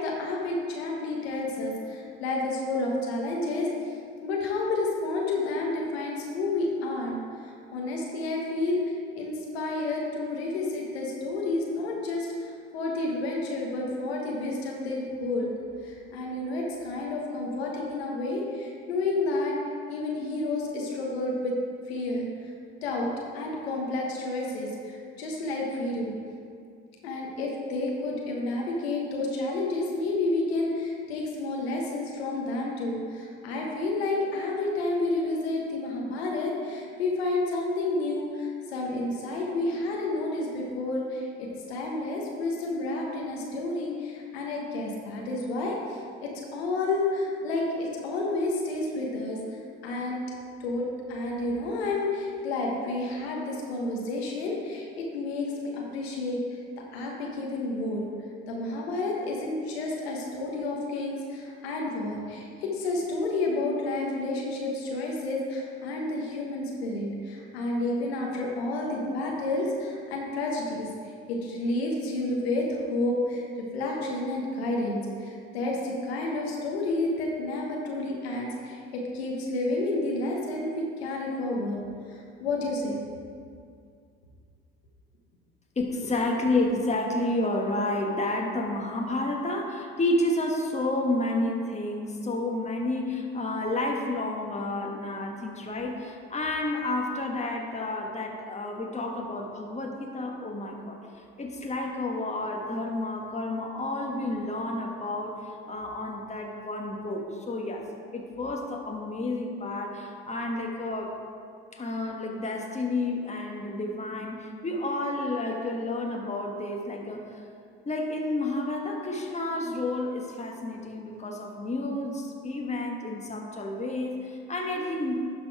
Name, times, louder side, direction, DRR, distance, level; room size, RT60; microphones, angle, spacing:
voice 1, 0.0-3.7 4.2-15.5 15.8-19.5 19.9-21.5 21.9-22.2 22.8-23.1 23.3-26.1 27.0-49.4 49.8-50.2 50.6-56.6 56.9-58.1 58.5-70.9 71.3-73.4 73.7-81.8 82.1-83.0, left 2 dB, 85° left, -2 dB, 1.2 m, -30 dB
voice 2, 85.7-101.0 101.4-107.9 108.1-111.2 111.7-117.3 117.8-125.1, left 2 dB, 20° left, 1 dB, 1.4 m, -30 dB
11.5 x 4.1 x 4.8 m, 2.3 s
hypercardioid pair, 60°, 30 cm